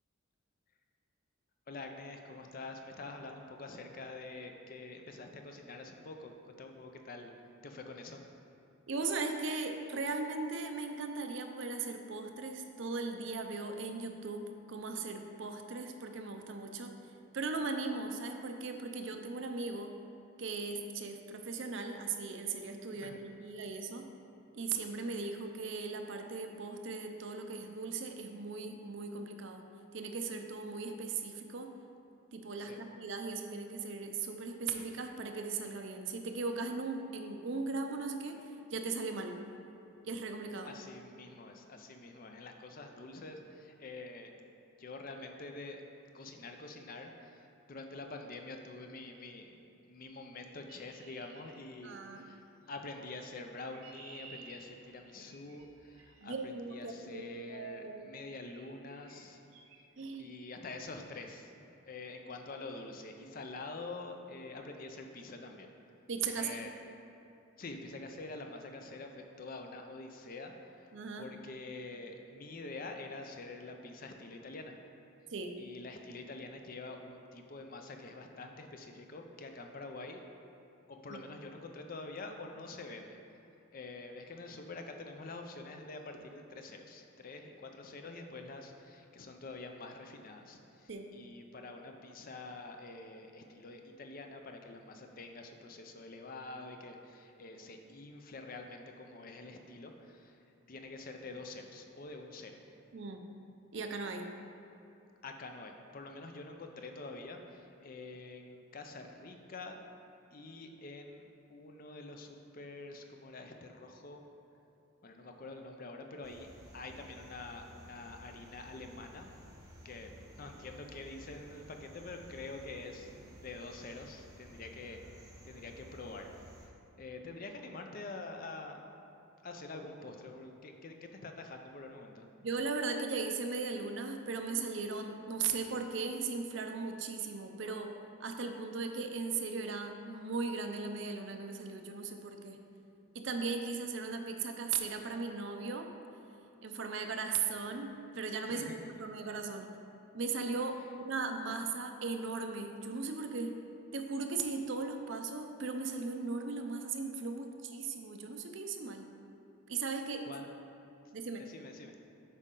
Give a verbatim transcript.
Hola Agnes, ¿cómo estás? Me estabas hablando un poco acerca de que empezaste a cocinar hace un poco. Cuéntame un poco qué tal te fue con eso. Y vos sabés que realmente me encantaría poder hacer postres. Todo el día veo en YouTube cómo hacer postres porque me gusta mucho, pero no me animo, ¿sabes por qué? Porque yo tengo un amigo que es chef profesional, así en serio estudió en mi liga y eso, y siempre me dijo que la parte de postre, de todo lo que es dulce, es muy, muy complicado. Tiene que ser todo muy específico, tipo las Sí. cantidades y eso tienen que ser súper específicas para que te salga bien. Si te equivocas en un, en un gramo, no sé qué, ya te sale mal. Y es re complicado. Así mismo es, así mismo es. En las cosas dulces, eh, yo realmente de cocinar, cocinar, durante la pandemia tuve mi, mi, mi momento chef, digamos, y Ah, aprendí a hacer brownie, aprendí a hacer tiramisú, Dios mío, aprendí a qué hacer rico. media lunas. Y hasta esos tres, eh, en cuanto a lo dulce. Y salado, eh, aprendí a hacer pizza también. Pizza casera. Fue, sí, pizza casera, la masa casera fue toda una odisea Ajá. porque mi idea era hacer la pizza estilo italiana. Y Sí. la estilo italiana lleva un tipo de masa que es bastante específico, que acá en Paraguay, o por lo menos yo no encontré todavía, o no se vende. Eh, ves que en el súper acá tenemos las opciones de a partir de tres ceros, tres y cuatro ceros y después las que son todavía más refinadas. Y Sí. para una pizza eh, estilo italiana, para que la masa tenga su proceso elevado y que eh, se infle realmente como es el estilo, tiene que ser de dos ceros o de un cero. Mm. Y acá no hay. Acá no hay, por lo menos yo no encontré todavía. En Casa Rica y en uno de los supers, como era este rojo, bueno, no me acuerdo el nombre ahora, pero ahí hay también una, una harina alemana que no entiendo qué dice en el paquete, pero creo que es de dos ceros. Tendría que, tendría que probar. Eh, tendría que animarte a, a- a hacer algún postre, porque ¿qué, qué- qué te está atajando por el momento? Yo la verdad que ya hice media luna, pero me salieron, no sé por qué, se inflaron muchísimo, pero hasta el punto de que en serio era muy grande la media luna que me salió, yo no sé por qué. Y también quise hacer una pizza casera para mi novio en forma de corazón, pero ya no me salió en forma de corazón. Me salió una masa enorme, yo no sé por qué. Te juro que seguí todos los pasos, pero me salió enorme la masa, se infló muchísimo, yo no sé qué hice mal. Y sabes qué, ¿Cuán? decime. Decime, decime.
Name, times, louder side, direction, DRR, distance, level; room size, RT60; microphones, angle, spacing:
voice 1, 1.7-7.3 7.6-8.2 22.9-23.2 32.6-32.8 40.6-44.3 44.8-45.8 46.1-49.5 49.9-59.4 60.2-61.5 61.9-65.7 66.4-66.7 67.6-74.8 75.6-80.2 80.9-83.2 83.7-102.6 105.2-109.8 110.3-114.2 115.0-119.3 119.8-126.3 127.0-128.9 129.4-132.3 148.5-148.8 160.2-160.5 161.4-162.0, left 3 dB, 40° left, 4 dB, 0.5 m, -46 dB
voice 2, 8.9-16.9 17.3-19.9 20.4-24.1 24.5-29.6 29.9-31.7 32.3-39.4 40.0-40.7 51.8-52.3 56.2-58.1 60.0-60.3 66.1-66.6 70.9-71.3 75.3-75.5 81.1-81.2 90.9-91.1 102.9-103.2 103.7-104.3 132.4-137.9 138.2-142.6 143.1-145.9 146.6-149.7 150.1-153.6 153.9-159.1 159.7-160.3 161.1-161.4, right 4 dB, 60° right, 5 dB, 0.5 m, -38 dB
Chirp tweet, 50.7-52.3 53.3-56.5 57.6-57.9 58.4-58.7 59.0-59.2 59.5-59.8, right 4 dB, 80° right, 0.9 m, -56 dB
sound 1, 116.2-126.7, equal, 15° right, 0.7 m, -55 dB
8.3 x 5.0 x 3.8 m, 2.8 s
head